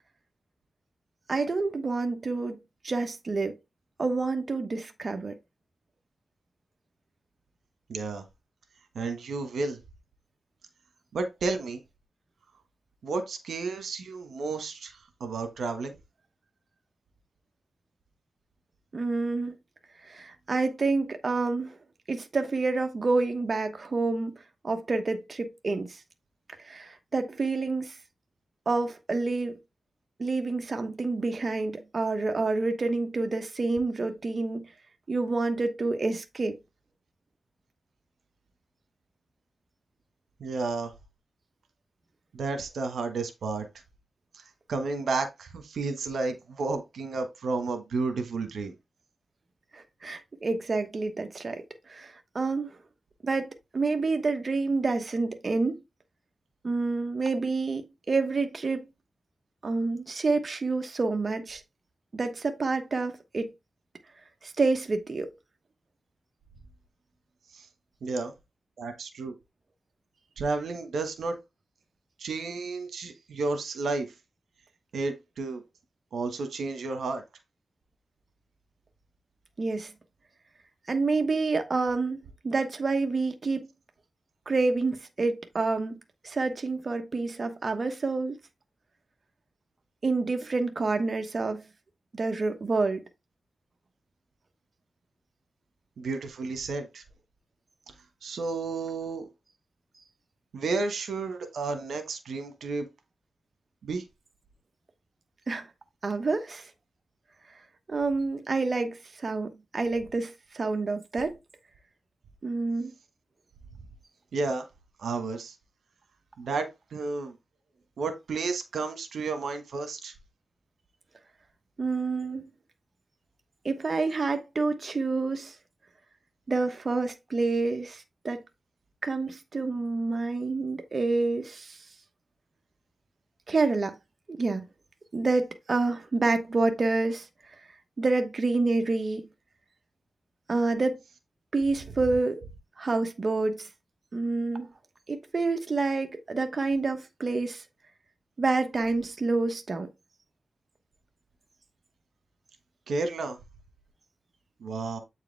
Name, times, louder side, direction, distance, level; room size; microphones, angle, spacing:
voice 1, 1.3-2.6 2.8-3.5 4.0-5.4 18.9-19.6 20.0-21.8 22.1-24.3 24.6-26.0 26.6-27.9 28.7-29.6 30.2-34.7 35.1-36.6 49.7-51.6 51.9-52.7 53.2-55.8 56.6-58.9 59.6-61.6 62.1-63.5 64.4-65.3 79.6-79.9 80.9-82.2 82.4-83.7 84.5-85.9 86.2-88.4 90.0-91.6 92.1-93.0 105.5-105.7 106.0-106.7 107.9-111.4 112.4-112.9 121.8-122.5 123.6-125.5 126.5-128.4 129.0-131.8 133.5-134.0 134.3-134.6 135.1-137.3 138.0-139.3 140.5-140.9 141.5-142.4 142.8-143.7 144.1-144.7 145.1-147.6 148.4-149.9, right 3 dB, 50° right, 1.0 m, -28 dB
voice 2, 7.9-8.2 8.9-9.8 11.1-11.8 13.0-14.9 15.2-16.0 40.4-40.9 42.3-43.6 44.3-44.4 44.7-48.7 67.5-67.6 68.0-68.3 68.8-69.3 70.4-71.3 72.2-74.1 74.9-75.6 76.1-77.2 96.0-97.0 98.2-99.3 100.5-102.8 103.8-104.0 114.3-114.6 115.0-115.5 116.4-117.3 118.0-120.1 152.9-153.4 154.6-155.0, right 3 dB, 90° right, 1.4 m, -32 dB
8.3 x 4.8 x 3.4 m
cardioid pair, 75°, 0 cm